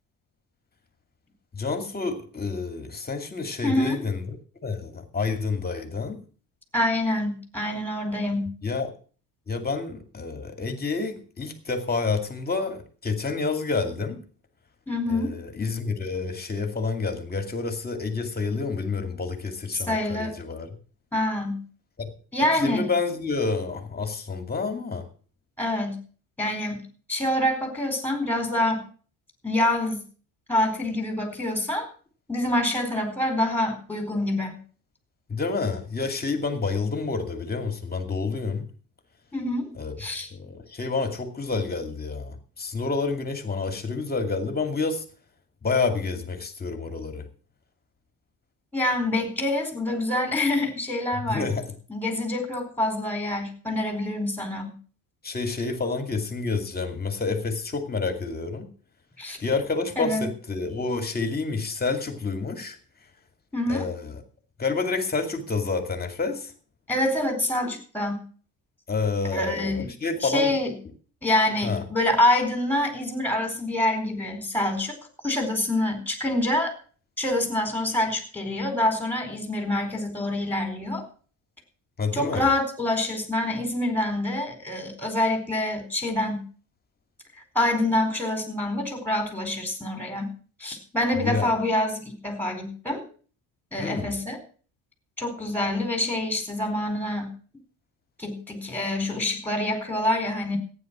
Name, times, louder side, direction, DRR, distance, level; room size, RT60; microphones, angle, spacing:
voice 1, 1.5-4.4 4.6-6.2 8.6-8.9 9.5-14.2 15.1-20.7 22.0-22.1 22.4-25.1 35.3-38.6 39.8-40.0 40.3-45.0 45.6-47.3 51.3-51.6 55.2-58.7 59.4-62.8 63.7-64.2 64.6-66.5 68.9-70.5 71.6-71.8 82.0-82.5 91.2-91.5 93.8-94.1, left 4 dB, 20° left, 6 dB, 2.4 m, -29 dB
voice 2, 3.6-4.0 6.7-8.5 14.9-15.4 19.7-20.3 21.1-21.6 22.3-22.9 25.6-26.0 26.4-28.8 29.4-30.0 30.5-31.9 32.3-34.6 39.3-39.7 40.0-40.3 48.7-51.5 51.9-54.8 59.2-59.4 60.0-60.3 63.5-63.9 66.9-68.2 69.3-69.9 70.2-70.7 71.2-75.0 75.2-76.7 77.2-81.0 82.1-86.5 87.5-90.3 90.6-93.0 93.7-94.4 95.2-97.3 98.2-100.6, left 1 dB, 5° left, 5 dB, 4.3 m, -26 dB
15.0 x 9.7 x 6.1 m, 0.41 s
cardioid pair, 125°, 41 cm